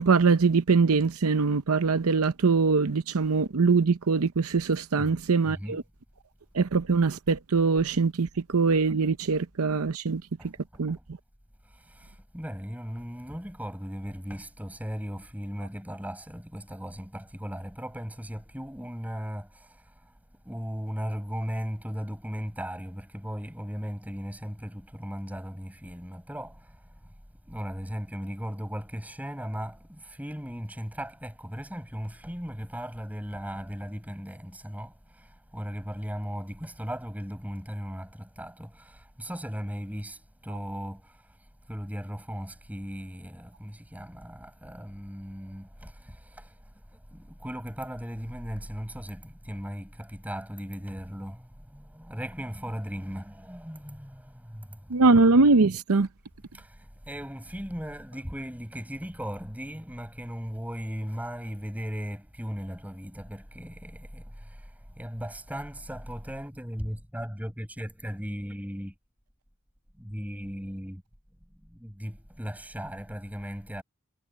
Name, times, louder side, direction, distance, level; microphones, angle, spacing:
voice 1, 0.0-5.8 6.5-10.2 10.8-11.0 54.9-56.1, right 4 dB, 80° right, 0.7 m, -22 dB
voice 2, 5.5-5.8 10.4-10.5 12.3-19.5 20.5-26.6 27.5-34.9 35.5-40.2 40.4-41.0 41.7-46.5 47.1-54.8 56.5-56.7 57.1-64.2 65.0-68.9 70.0-71.0 71.7-73.8, equal, 5° right, 7.6 m, -37 dB
head